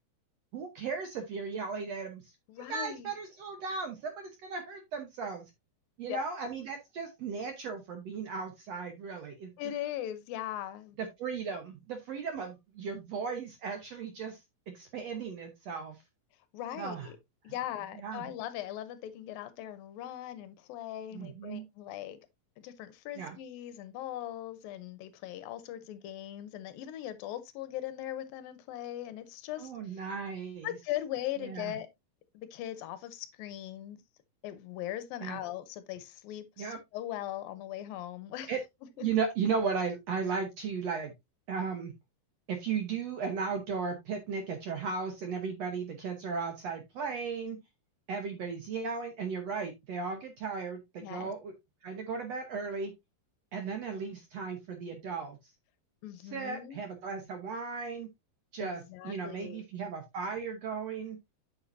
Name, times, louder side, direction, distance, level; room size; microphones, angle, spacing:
voice 1, 0.5-2.2 2.7-5.4 6.0-9.5 11.2-14.4 14.7-16.0 16.8-17.1 18.0-18.3 21.1-21.7 23.2-23.4 29.6-30.7 31.4-31.8 35.2-35.4 36.6-36.8 38.5-38.6 39.0-41.1 41.5-41.9 42.5-47.6 48.1-51.5 51.8-52.9 53.5-55.5 56.3-58.1 58.5-61.2, right 5 dB, 65° right, 1.6 m, -36 dB
voice 2, 2.5-3.1 6.1-6.2 9.6-11.0 16.5-17.2 17.4-22.2 22.6-30.0 30.6-31.9 32.3-34.0 34.4-38.5 39.0-39.1 51.0-51.3 56.0-56.8 58.6-59.6, left 12 dB, 80° left, 2.4 m, -40 dB
8.4 x 7.2 x 2.6 m
omnidirectional pair, 4.4 m